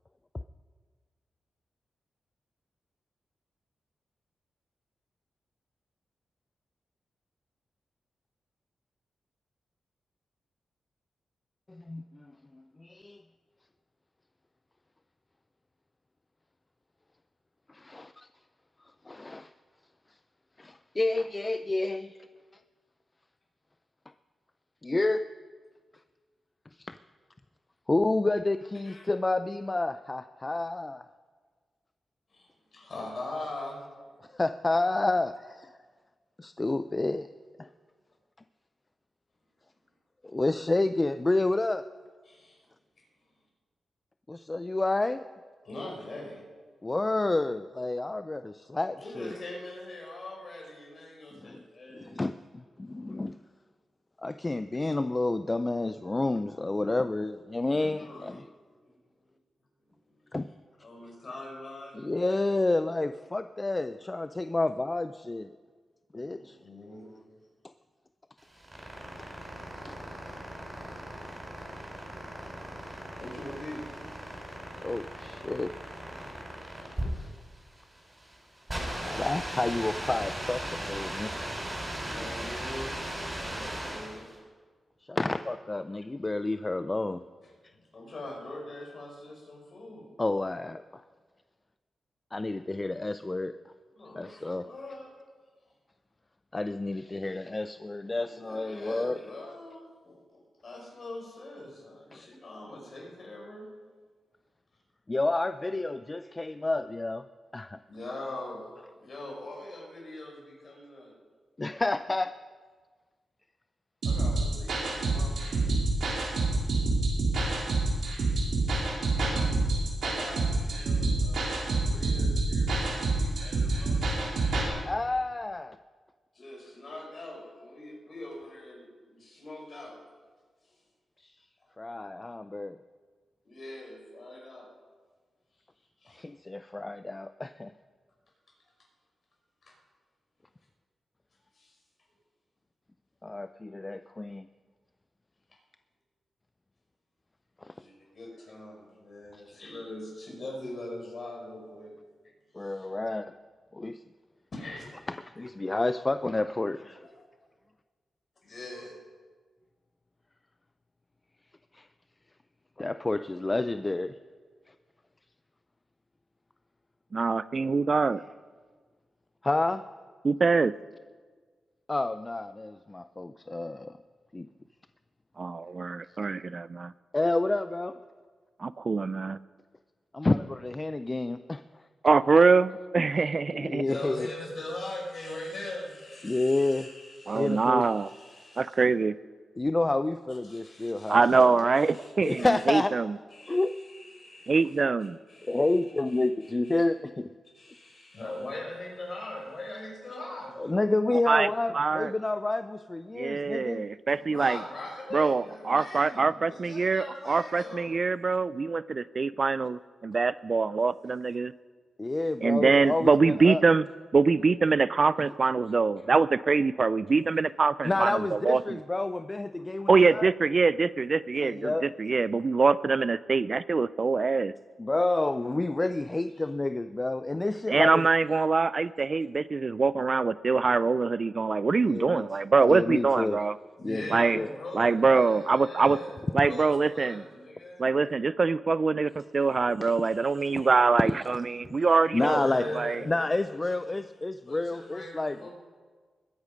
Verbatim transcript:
Yeah, yeah, yeah. Yeah. Who got the keys to my Beamer? Ha ha. Ha ha. Ha. Stupid. What's shaking? Bria, what up? What's up? You alright? Not hey. Word. Like, I'd rather slap shit. You just came in here already. You ain't gonna say hey. I can't be in them little dumbass rooms or whatever. You know what I mean? Oh, it's timeline? Yeah, like, fuck that. Trying to take my vibe shit, bitch. Mm. Oh, shit. That's how you apply pressure, baby. Shut the fuck up, nigga. You better leave her alone. I'm trying to DoorDash my system food. Oh, wow. I needed to hear the S word. That's all. I just needed to hear the S word. That's all it was. That's little sis. She know I'm gonna take care of her. Yo, our video just came up, yo. yo, yo, all your videos be coming up. Smoked out. Fried, huh, bird? Yeah, fried out. He said fried out. R I P to that queen. Good times, man. She let us. She definitely let us vibe over it. For a ride. We used, to, we used to be high as fuck on that porch. Yeah. That porch is legendary. Nah, King, who died? Huh? Who passed? Oh, nah, that was my folks, uh, people. Oh, word. Sorry to hear that, man. Hey, what up, bro? I'm coolin', man. I'm about to go to the Hannah game. Oh, for real? Yeah. Yo, Hannah's still hot, King, right now. Yeah. Oh, Hannah nah. Still... That's crazy. You know how we feel if they're still hot. I know, right? Hate them. Hate them. Hate them niggas. You hear it? Uh, why y'all hate the hot? Why y'all hate still hot? Nigga, we oh have rivals. They've been our rivals for years, yeah, nigga. Especially like, bro, our our freshman year, our freshman year, bro, we went to the state finals in basketball and lost to them niggas. Yeah, bro. And then, but we beat up. them, but we beat them in the conference finals though. That was the crazy part. We beat them in the conference nah, finals. Nah, that was district, bro. When Ben hit the game. Oh yeah, district, yeah, district, district, yeah, yep. district, yeah. But we lost to them in the state. That shit was so ass. Bro, we really hate them niggas, bro. And this shit. And like, I'm not even gonna lie, I used to hate bitches just walking around with still high roller hoodies on. Like, what are you yeah, doing? Like, bro, what yeah, is we doing, too. bro? Yeah, like, yeah. like, bro, I was, I was, like, bro, listen. Like, listen, just because you fucking with niggas from Still High, bro, like, that don't mean you got, like, you know what I mean? We already nah, know. Like, like, nah, it's real. It's it's real. It's like,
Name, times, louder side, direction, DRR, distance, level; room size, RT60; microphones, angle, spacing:
voice 1, 11.7-13.2 17.7-18.3 19.1-19.5 20.6-22.3 24.8-25.3 26.8-27.0 27.9-31.0 34.3-35.7 36.4-37.3 37.6-37.7 40.2-41.8 44.3-45.2 46.8-49.3 51.4-51.6 51.9-53.3 54.2-58.5 60.3-60.5 61.9-65.5 66.1-66.6 69.8-69.9 74.8-75.7 77.1-77.3 79.0-81.3 85.1-87.2 90.2-91.0 92.3-93.5 94.2-94.7 96.5-99.2 102.1-102.3 105.1-107.2 107.5-107.8 111.6-112.3 124.9-125.8 131.8-132.8 136.1-137.7 143.2-144.5 147.6-147.7 149.3-149.4 152.5-153.3 153.7-154.0 155.4-156.8 161.7-161.9 162.8-164.1 169.4-169.8 171.9-173.9 174.3-174.5 177.1-178.0 180.1-181.6 183.5-184.3 186.2-186.9 187.3-187.8 189.6-191.7 192.2-192.9 193.4-193.8 195.4-197.3 200.6-203.8 212.0-213.6 217.8-220.3 221.4-221.9 224.8-228.1 231.8-232.3 232.7-233.4 233.8-234.1 234.3-234.5 239.8-239.9 240.5-240.7 241.3-241.4 241.7-241.8 242.1-242.6 243.1-245.5, left 2 dB, 25° left, 11 dB, 0.4 m, -29 dB
voice 2, 32.3-33.8 42.2-42.6 45.6-46.4 49.0-52.1 57.6-58.4 58.8-58.9 60.2-60.4 60.8-62.0 66.2-67.1 73.2-73.9 82.0-84.4 87.9-90.1 93.9-95.1 98.3-103.7 107.9-108.7 109.0-111.2 114.0-115.8 120.0-124.3 126.3-130.0 133.4-134.7 136.0-136.2 139.6-139.7 141.5-141.7 147.8-151.9 152.5-152.9 154.5-154.9 157.2-157.3 158.4-158.9 183.8-188.7 190.4-191.2 191.7-192.5 193.3-194.8 195.3-195.8 196.1-196.8 197.5-200.6 204.1-208.0 233.8-237.8 239.8-240.7 242.1-243.2 243.5-243.8 244.5-245.5, left 2 dB, 55° left, -1 dB, 5.1 m, -42 dB
sound 1, 68.4-84.3, right 1 dB, 25° right, 4.9 m, -38 dB
sound 2, 114.0-124.7, right 2 dB, 85° right, 3.1 m, -27 dB
voice 3, 167.1-168.2 170.2-170.7 175.4-176.9 178.6-179.4 182.0-183.8 187.3-188.1 188.6-189.1 191.1-193.1 194.5-195.2 201.3-201.5 201.7-202.1 203.1-204.6 205.1-211.5 212.4-213.8 214.1-218.8 219.9-224.5 227.7-233.6 234.1-234.4 234.7-236.0 236.3-237.2 237.8-242.4 242.7-243.0, right 4 dB, 50° right, 18 dB, 0.3 m, -24 dB
20.5 x 8.2 x 5.3 m, 1.5 s
cardioid pair, 70°, 0 cm